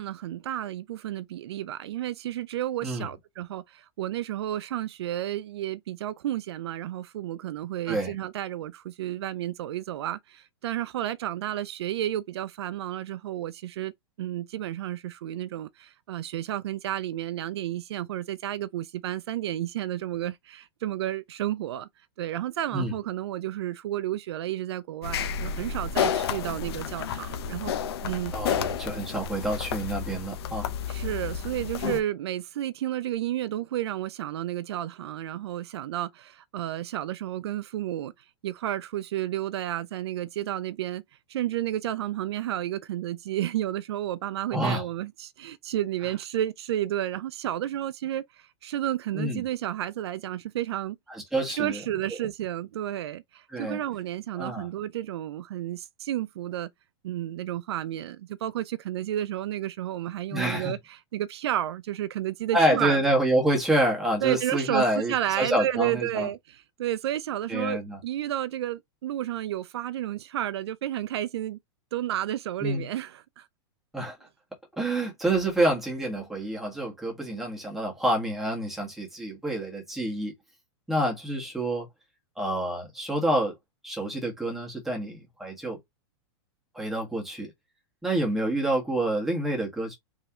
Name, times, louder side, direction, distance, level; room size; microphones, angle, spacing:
voice 1, 0.0-13.9 14.2-21.9 22.2-27.7 28.0-28.3 28.6-28.7 30.9-38.1 38.4-41.0 41.3-51.0 51.6-56.7 57.0-63.0 64.2-71.6 71.9-73.5, right 12 dB, 70° right, 0.5 m, -31 dB
sound 1, 25.0-32.0, left 8 dB, 65° left, 0.9 m, -31 dB
voice 2, 28.3-30.7 44.5-44.8 49.1-49.4 51.1-51.8 53.5-53.8 54.4-54.7 60.3-60.7 62.5-66.3 67.5-68.0 72.6-72.8 73.9-74.2 74.8-80.3 80.9-81.9 82.4-83.5 83.8-85.8 86.7-87.5 88.0-89.9, right 1 dB, ahead, 1.5 m, -27 dB
3.6 x 3.2 x 2.8 m
supercardioid pair, 160°, 14 cm